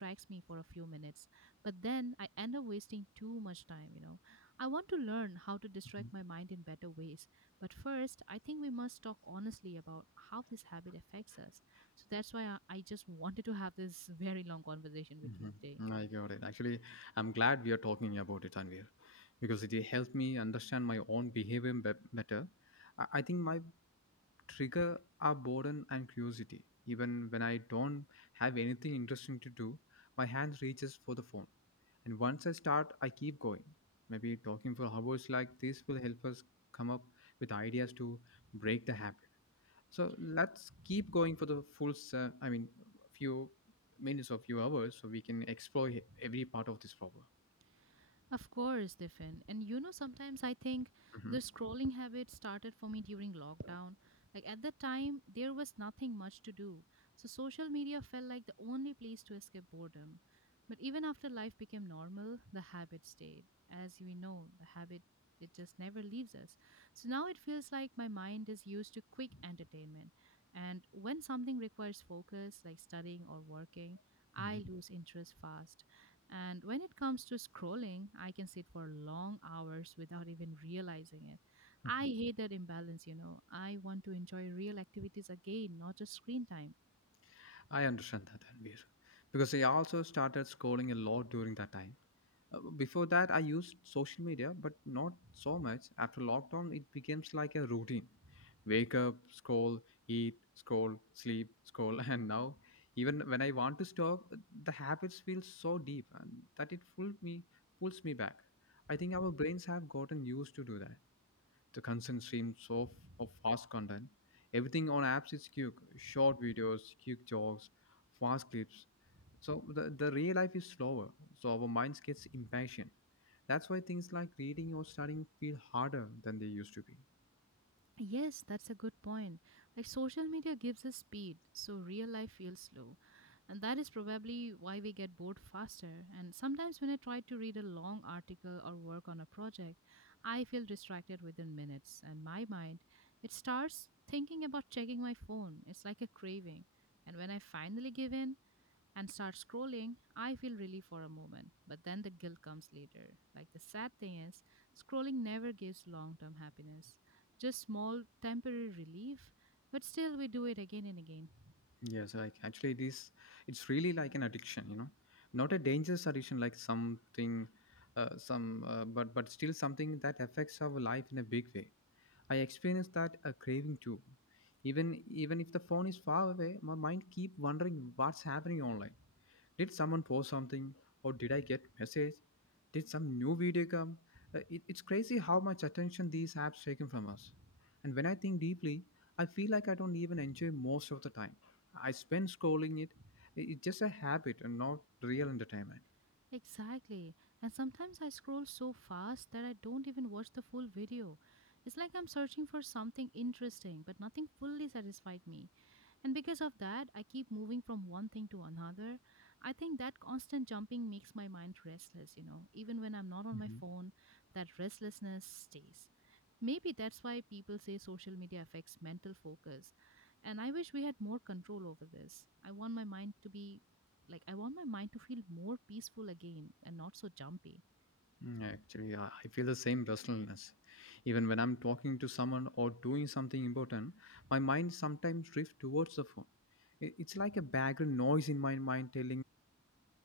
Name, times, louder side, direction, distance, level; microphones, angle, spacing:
voice 1, 0.0-7.3 7.6-11.8 12.1-15.8 48.0-54.0 54.3-56.8 57.2-60.2 60.7-65.0 65.4-70.1 70.5-74.0 74.3-86.7 128.0-146.6 147.1-148.4 149.0-154.3 154.9-156.9 157.4-159.3 159.7-161.3 196.3-197.1 197.4-215.8 216.4-223.6 224.1-227.6, right 2 dB, 85° right, 5.6 m, -44 dB
voice 2, 15.8-22.5 22.8-23.7 24.5-29.8 30.2-31.5 32.1-33.7 34.1-36.4 36.7-37.1 37.4-38.2 38.5-39.1 39.9-42.8 43.2-43.5 44.0-47.2 51.2-51.4 74.4-74.6 87.4-88.8 89.3-92.0 92.5-98.1 98.7-99.8 100.1-100.4 100.7-101.5 101.7-102.6 103.0-107.4 107.8-108.4 108.9-111.0 111.7-114.1 114.5-117.7 118.2-118.8 119.4-121.1 121.4-122.9 123.5-127.0 161.8-164.9 165.3-167.5 168.0-171.7 172.3-174.0 174.6-178.9 179.6-180.7 181.0-182.2 182.7-184.0 184.3-187.3 187.8-188.8 189.2-191.4 191.7-192.9 193.4-195.8 213.3-213.6 228.2-236.3 236.8-239.2, left 2 dB, 85° left, 5.3 m, -37 dB
head